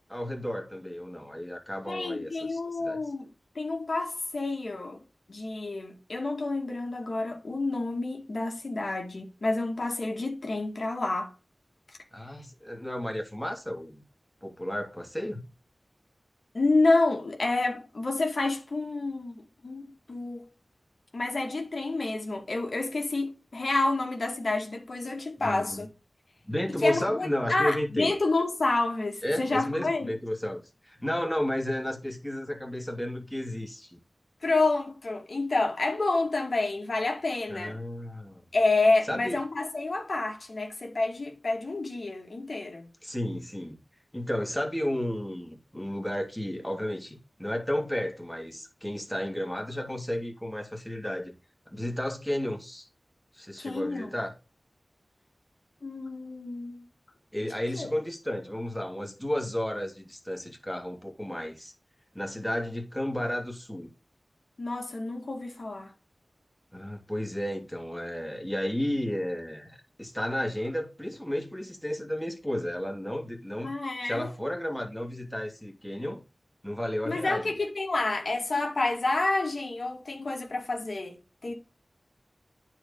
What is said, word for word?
Ao redor também, ou não? Aí acabam Tem, aí tem essas cidades. um, tem um passeio de. Eu não tô lembrando agora o nome da cidade, mas é um passeio de trem pra lá. Ah, não é Maria Fumaça, o popular passeio? Não, é, você faz tipo um, um tour, mas é de trem mesmo. Eu, eu esqueci real o nome da cidade, depois eu te passo. Uhum. E Bento que é Gonçalves? muito. Não, acho que eu Ah, inventei. Bento Gonçalves. Você É, esse já mesmo? foi? Bento Gonçalves. Não, não, mas é, nas pesquisas eu acabei sabendo que existe. Pronto. Então, é bom também, vale a pena. Ah, É, mas é um sabe? passeio à parte, né? Que você pede, pede um dia inteiro. Sim, sim. Então, e sabe um, um lugar que, obviamente, não é tão perto, mas quem está em Gramado já consegue ir com mais facilidade. Visitar os canyons. Você chegou a Canyon. visitar? Hum, Ele- de aí eles ficam quê? distantes, vamos lá, umas duas horas de distância de carro, um pouco mais, na cidade de Cambará do Sul. Nossa, nunca ouvi falar. Ah, pois é, então. É, e aí é, está na agenda, principalmente por insistência da minha esposa. Ela não, de- não, Ah, se ela é? for a Gramado não visitar esse canyon, não valeu a Mas é o que viagem. que tem lá? É só a paisagem ou tem coisa pra fazer? Tem...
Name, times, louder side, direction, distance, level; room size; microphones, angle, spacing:
voice 1, 0.1-3.0 12.1-14.0 14.4-15.5 25.4-25.9 26.4-28.1 29.2-34.0 37.5-38.4 39.0-39.4 43.0-43.8 44.1-51.4 51.7-52.9 53.3-54.3 57.3-61.7 62.1-63.9 66.7-73.7 74.0-76.2 76.6-77.5, left 1 dB, 5° left, 2.7 m, -32 dB
voice 2, 1.9-3.3 3.6-5.0 5.3-11.3 16.5-19.4 19.6-19.8 20.1-20.5 21.1-25.9 26.8-30.1 34.4-37.8 38.5-42.9 53.6-54.1 55.8-56.9 57.7-57.9 64.6-65.9 73.6-74.3 77.1-81.5, left 2 dB, 70° left, 2.1 m, -29 dB
9.5 x 4.7 x 5.5 m
cardioid pair, 45°, 0 cm